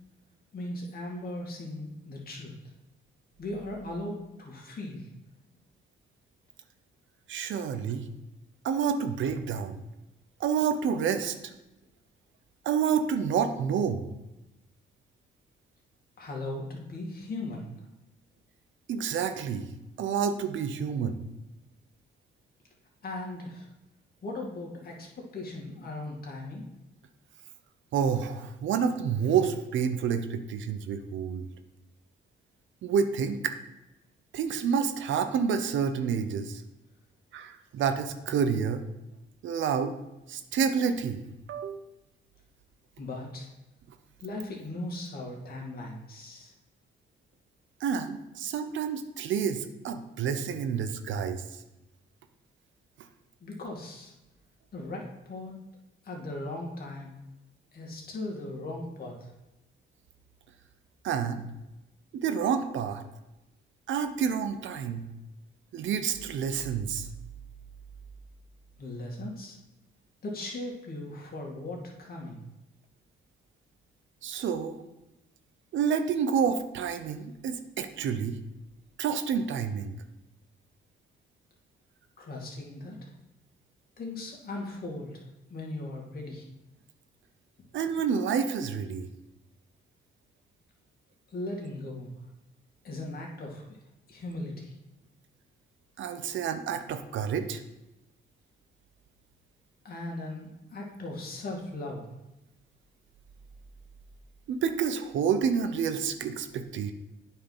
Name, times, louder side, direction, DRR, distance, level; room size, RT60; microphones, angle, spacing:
voice 1, 0.5-2.6 3.4-5.1 16.2-17.7 23.0-23.7 24.2-26.7 43.0-43.5 44.2-46.5 53.4-54.1 54.7-55.6 56.0-57.1 57.7-59.3 68.8-69.6 70.2-72.4 82.2-83.1 84.0-86.4 91.3-92.1 92.8-93.8 94.1-94.7 99.8-102.1, left 2 dB, 50° left, -1 dB, 2.3 m, -38 dB
voice 2, 7.3-8.1 8.6-9.8 10.4-11.3 12.6-14.0 18.9-19.7 20.0-21.2 27.9-31.4 32.8-33.5 34.3-36.6 37.3-38.8 39.4-40.0 40.3-41.2 41.5-41.9 47.8-51.6 61.0-61.4 62.1-63.0 63.9-65.1 65.7-67.1 74.2-74.8 75.7-78.4 79.0-80.0 87.7-89.1 96.0-97.6 104.5-106.9, right 7 dB, 75° right, 8 dB, 0.8 m, -29 dB
8.7 x 4.7 x 5.6 m, 0.96 s
cardioid pair, 90°, 20 cm